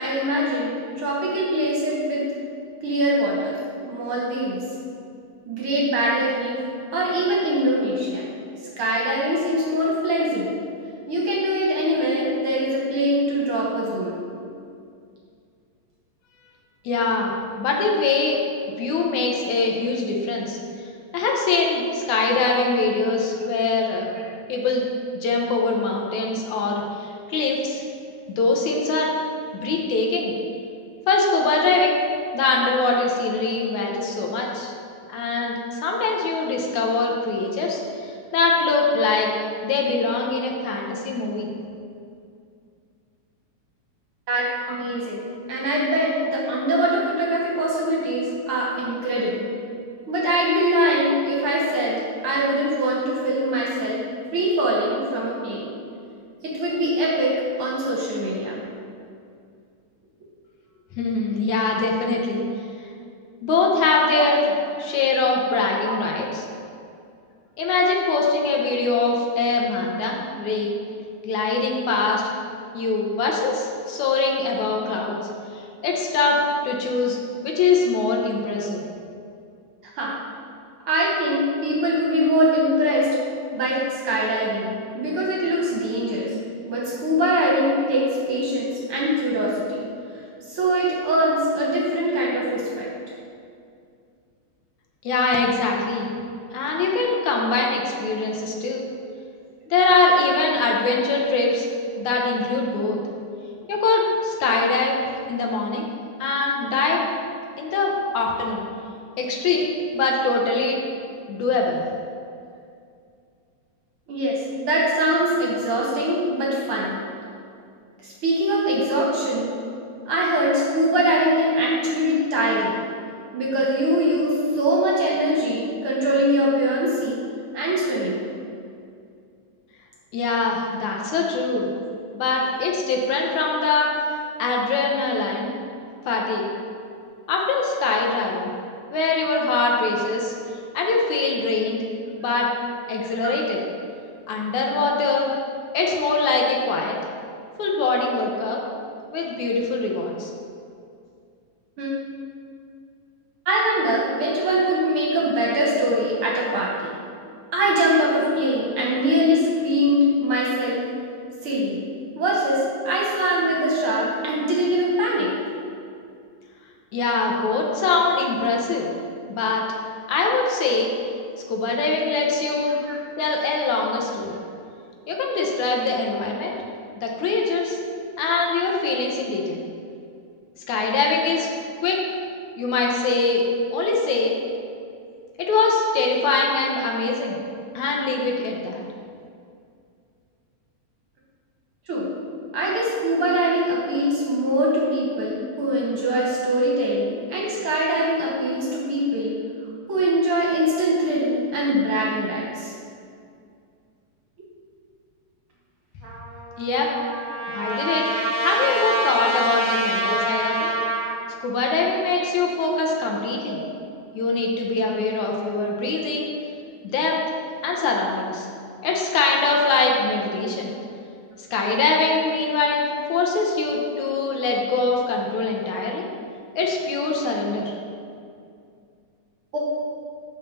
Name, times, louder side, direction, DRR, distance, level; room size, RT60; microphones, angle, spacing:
voice 1, 0.0-2.4 2.8-3.5 3.8-4.6 5.5-6.6 6.9-8.2 8.8-10.6 11.1-14.2 24.1-24.2 44.3-49.5 50.1-54.0 54.3-55.7 56.4-58.6 64.1-64.2 65.8-65.9 80.0-80.1 80.9-83.1 83.5-86.4 86.7-89.8 90.5-92.9 114.1-116.9 118.0-119.5 120.1-122.8 123.3-127.2 127.5-128.2 131.0-131.1 143.2-143.3 151.8-151.9 153.4-157.0 157.5-160.8 161.4-161.8 162.2-165.3 172.7-173.0 191.9-192.1 192.5-199.3 199.9-202.7 229.5-229.6, equal, 60° right, -4 dB, 1.6 m, -22 dB
voice 2, 16.8-17.3 17.6-18.4 18.8-20.6 21.1-24.1 24.5-24.8 25.1-27.8 28.4-29.1 29.6-30.3 31.1-32.0 32.3-34.7 35.1-39.3 39.6-41.5 60.9-62.4 63.4-64.4 64.8-66.4 67.6-70.7 71.2-72.2 72.7-75.2 75.5-77.2 77.4-78.8 95.0-96.1 96.5-98.9 99.7-101.7 102.0-103.0 103.7-105.0 105.3-105.9 106.2-107.1 107.6-108.6 109.2-110.8 111.3-111.8 130.1-131.7 132.1-133.9 134.4-135.5 136.1-136.5 137.3-138.5 138.9-140.3 140.7-141.8 142.2-142.5 142.9-143.6 144.3-145.3 145.7-147.0 147.6-148.6 149.1-150.3 166.9-168.9 169.3-169.6 170.1-170.9 171.5-172.8 173.2-174.4 175.1-176.6 177.0-177.8 178.2-179.6 180.7-181.5 181.8-182.0 182.6-183.4 183.7-184.3 185.4-187.4 187.8-188.8 206.6-206.9 207.5-208.1 208.4-210.7 211.4-213.6 214.1-216.3 216.9-217.2 217.6-218.5 218.8-220.7 221.5-226.1 226.6-227.7, left 3 dB, 80° left, -1 dB, 2.3 m, -22 dB
Trumpet, 206.0-211.1, right 1 dB, 35° right, 1.6 m, -26 dB
5.6 x 5.4 x 6.5 m, 2.3 s
omnidirectional pair, 3.3 m